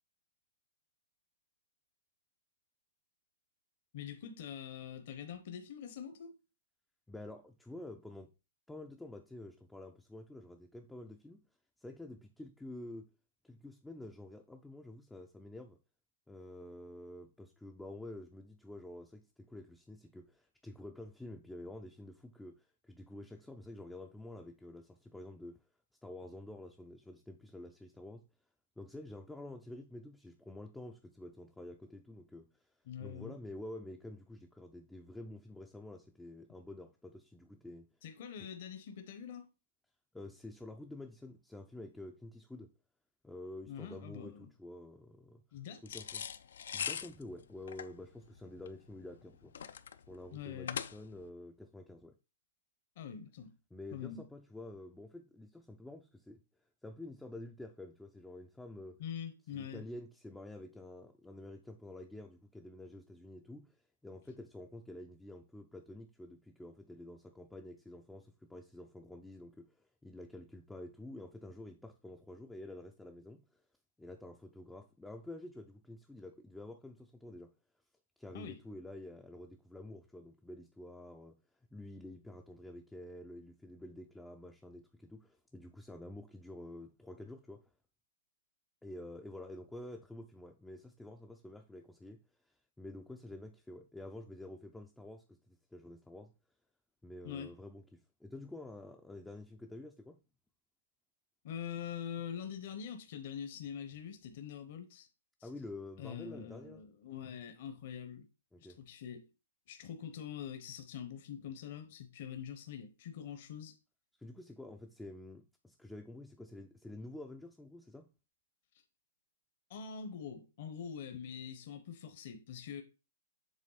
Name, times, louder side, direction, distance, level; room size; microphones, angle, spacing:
voice 1, 3.9-6.3 32.9-33.3 38.0-39.5 43.7-44.5 45.5-46.0 50.3-50.8 53.0-53.5 53.9-54.2 59.0-59.8 78.3-78.6 97.2-97.5 101.4-105.1 105.4-105.5 106.0-108.3 108.8-109.3 109.7-113.7 119.7-122.8, left 8 dB, 50° left, 1.0 m, -44 dB
voice 2, 7.1-8.3 8.7-11.4 11.8-13.1 13.4-15.8 16.3-25.6 26.0-28.3 28.8-37.9 38.4-38.5 40.1-42.7 43.2-45.4 45.8-46.3 46.7-49.6 50.1-52.1 53.7-59.0 59.5-73.6 74.0-77.5 78.2-81.4 81.7-87.7 88.8-96.3 97.0-100.2 105.4-106.9 108.5-108.8 114.2-118.1, left 1 dB, 5° left, 0.4 m, -49 dB
sound 1, 45.9-51.3, left 8 dB, 75° left, 0.5 m, -42 dB
7.3 x 3.5 x 4.0 m
hypercardioid pair, 150°, 0 cm